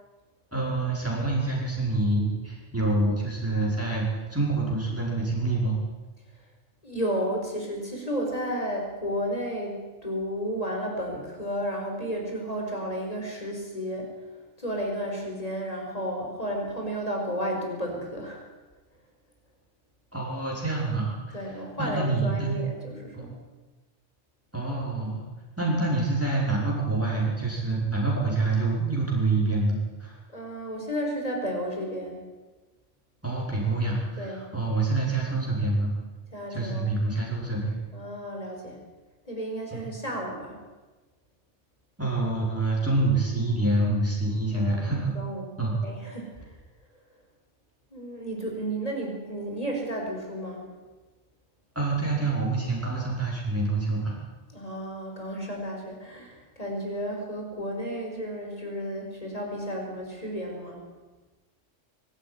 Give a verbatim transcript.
呃，想问一下，就是你有就是在中国读书的那个经历吗？有，其实其实我在国内读完了本科，然后毕业之后找了一个实习，做了一段时间，然后后来后面又到国外读本科。哦，这样啊，对，我那换了一个那你那专业，就是说，哦哦，那那你是在哪个国外，就是哪个国家又又读了一遍呢？嗯，我现在是在北欧这边，哦，北欧呀，对，哦，我是在加州这边的，就是加州，美国加州这边。哦，了解，那边应该现在是嗯，下午吧？呃，中午十一点五十一现在。哦，中午嗯，，OK。嗯，你读你那你你你也是在读书吗？呃，对呀对呀，我目前刚上大学没多久吧。啊，刚刚上大学，感觉和国内就是就是学校比起来有什么区别吗？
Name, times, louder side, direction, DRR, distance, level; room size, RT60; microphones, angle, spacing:
voice 1, 0.5-5.8 20.1-21.4 21.8-22.6 23.1-23.3 24.5-25.2 25.6-30.2 33.2-35.9 36.5-37.7 39.7-39.8 42.0-45.1 45.6-45.7 51.8-54.2, right 2 dB, 10° right, -4 dB, 5.2 m, -26 dB
voice 2, 6.8-14.2 14.6-18.4 21.3-23.3 30.3-32.3 34.2-34.5 36.3-36.9 37.9-38.8 39.3-40.6 44.5-44.9 45.2-45.5 45.8-46.6 47.9-50.6 54.5-60.8, equal, 30° left, 1 dB, 5.2 m, -32 dB
22.0 x 13.0 x 9.8 m, 1.2 s
omnidirectional pair, 1.3 m